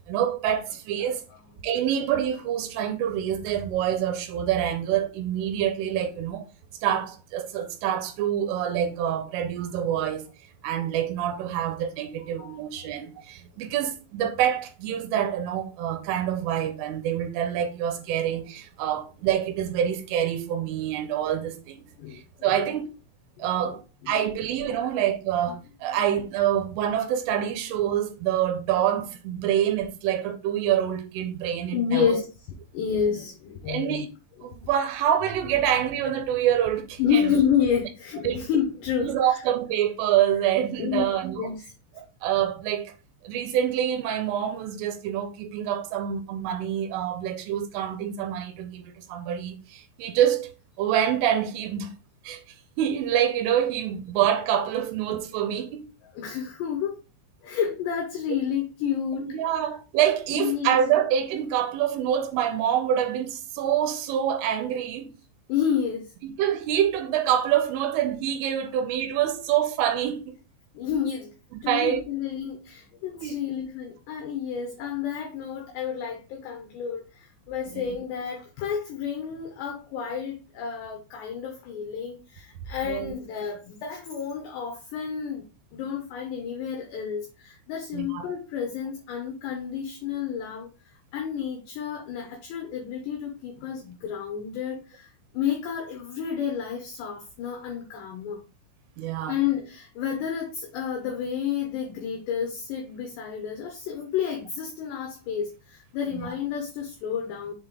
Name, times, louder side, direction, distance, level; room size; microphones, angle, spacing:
voice 1, 0.1-1.2 1.6-6.5 6.8-10.3 10.6-22.8 23.4-32.1 33.7-34.1 34.4-37.4 38.3-38.5 39.0-41.4 42.2-42.9 43.3-51.9 52.3-52.4 52.8-55.8 59.2-65.1 66.2-70.4 71.5-72.0 73.1-73.3 77.7-78.0 82.8-83.1 87.9-88.3 99.0-99.4 106.1-106.3, right 10 dB, 80° right, 3.5 m, -26 dB
voice 2, 12.4-12.9 13.6-13.7 22.0-22.2 22.5-22.7 23.4-24.3 25.5-25.6 25.9-26.0 31.7-32.3 32.7-34.1 37.0-39.4 40.8-41.0 41.4-41.6 56.2-57.0 57.4-59.3 60.3-60.8 65.5-66.1 70.7-71.3 71.6-85.4 85.7-90.7 91.1-98.4 99.3-107.5, left 8 dB, 70° left, 2.8 m, -30 dB
7.3 x 4.3 x 3.7 m
omnidirectional pair, 5.8 m